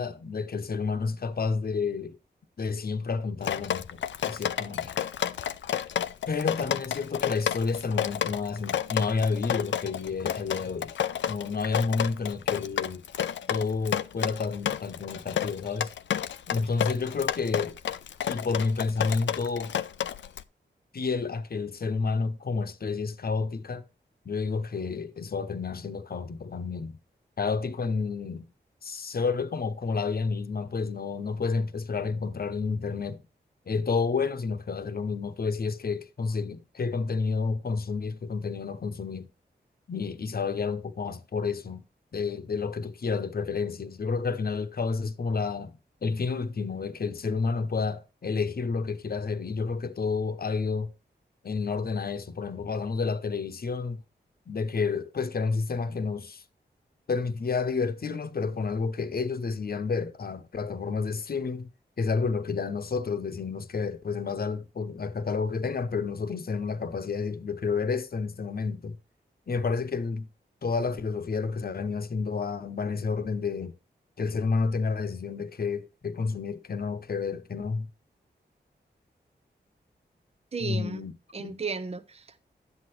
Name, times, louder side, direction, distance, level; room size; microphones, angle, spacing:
voice 1, 0.0-2.2 2.6-5.0 6.3-10.9 11.3-13.0 13.5-15.9 16.5-17.8 18.3-19.7 20.9-23.8 24.2-27.0 27.4-28.5 28.8-33.2 33.7-39.3 39.9-41.8 42.1-50.9 51.4-54.0 54.5-56.4 57.1-61.7 62.0-69.0 69.5-70.3 70.6-73.7 74.2-77.9 80.6-81.1 81.4-81.6, left 4 dB, 55° left, 0.9 m, -30 dB
Drip, 3.4-20.4, left 9 dB, 90° left, 0.4 m, -30 dB
voice 2, 80.5-81.0 81.3-82.5, right 4 dB, 35° right, 0.7 m, -34 dB
11.0 x 7.8 x 3.2 m
cardioid pair, 60°, 18 cm